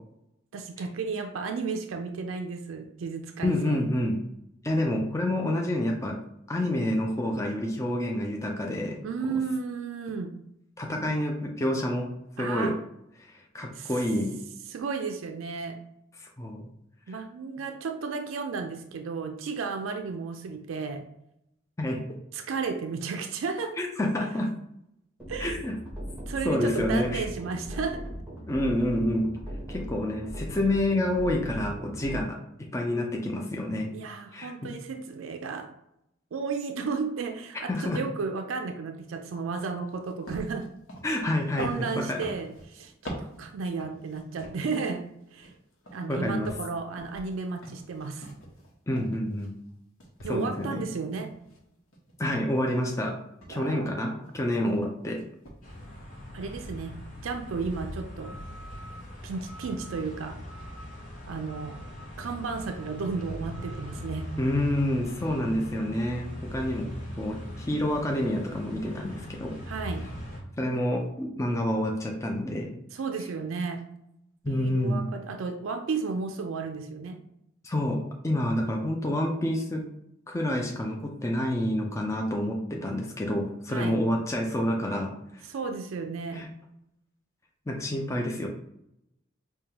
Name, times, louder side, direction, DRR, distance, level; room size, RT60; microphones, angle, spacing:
voice 1, 0.5-3.8 9.0-10.3 12.4-12.8 13.7-14.0 14.7-15.8 17.1-21.0 22.3-23.8 25.3-25.6 26.3-28.0 33.9-35.7 36.3-40.7 41.6-42.9 43.2-45.1 45.3-45.5 45.9-48.3 50.2-51.3 53.5-54.0 56.3-58.4 59.2-60.4 61.3-61.8 62.2-64.3 69.7-70.1 72.9-73.8 74.5-77.2 83.7-84.0 85.4-86.4, right 4 dB, 75° right, 5 dB, 0.4 m, -33 dB
voice 2, 3.4-4.2 4.6-6.2 6.5-9.0 10.8-12.1 12.4-12.7 13.3-14.4 16.2-16.7 17.1-17.2 21.8-22.0 23.8-24.5 25.4-25.7 26.4-27.2 28.5-29.3 29.7-32.4 32.7-33.9 34.3-34.7 37.7-38.0 41.0-42.2 46.1-46.5 48.9-49.5 50.2-50.9 52.2-53.2 53.5-55.2 64.4-66.9 67.2-69.5 70.6-72.7 74.4-75.0 77.6-79.8 80.3-85.4 86.3-86.5 87.7-88.5, left 1 dB, 15° left, 1 dB, 0.4 m, -28 dB
sound 1, 25.2-32.2, equal, 5° right, 0.9 m, -38 dB
sound 2, 40.3-44.8 45.2-49.7 50.0-52.4 52.9-53.1 53.4-54.8 55.2-56.0 56.4-56.6 57.7-57.9 58.3-58.7 59.0-59.1 59.4-59.7, equal, 90° left, 0.9 m, -45 dB
sound 3, 55.6-70.4, equal, 40° left, 0.9 m, -40 dB
5.0 x 2.3 x 2.9 m, 0.78 s
head